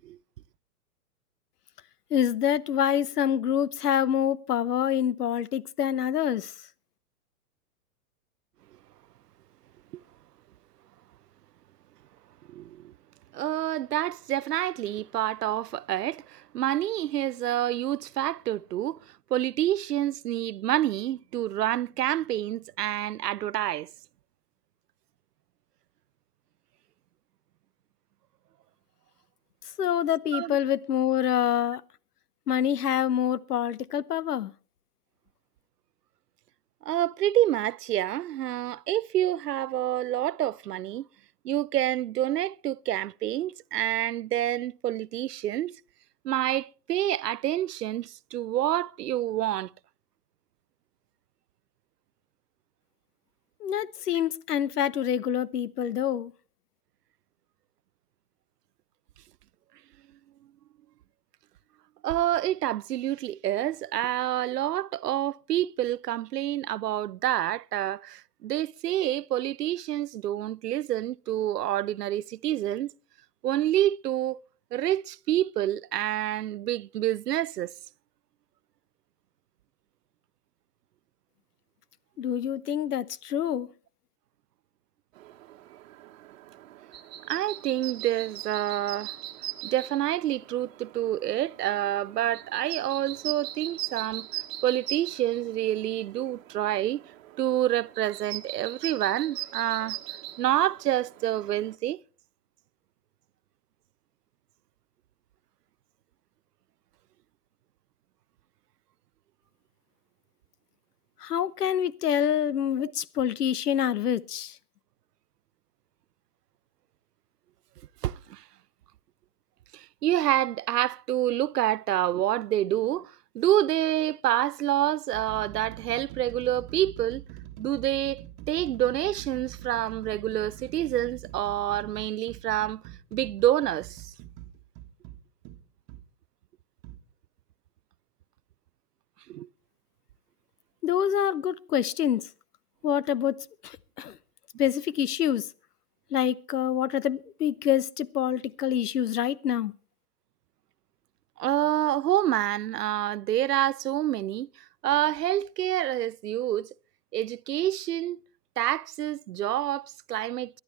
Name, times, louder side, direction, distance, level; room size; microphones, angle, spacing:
voice 1, 2.1-6.5 29.8-31.8 32.5-34.5 53.6-56.3 82.2-83.7 111.2-114.6 140.8-142.2 142.8-143.4 143.6-144.2 144.6-145.5 146.1-149.7, left 9 dB, 80° left, 1.0 m, -26 dB
voice 2, 12.5-12.9 13.3-19.0 19.3-23.9 30.3-30.6 36.8-41.1 41.4-45.8 46.2-49.7 62.0-72.9 73.4-74.4 74.7-77.7 87.3-89.1 89.6-94.3 94.6-97.0 97.4-100.0 100.4-102.0 118.0-118.4 119.7-127.2 127.6-128.2 128.5-132.8 133.1-134.1 139.3-139.5 151.4-154.5 154.8-156.7 157.1-158.2 158.6-160.6, right 13 dB, 85° right, 0.6 m, -27 dB
sound 1, 85.2-101.7, right 14 dB, 55° right, 1.4 m, -40 dB
Erratic Beating, 122.8-123.1 124.0-124.1 124.8-136.1 136.8-137.0, right 13 dB, 35° right, 1.5 m, -45 dB
23.0 x 11.5 x 3.3 m
hypercardioid pair, 135°, 46 cm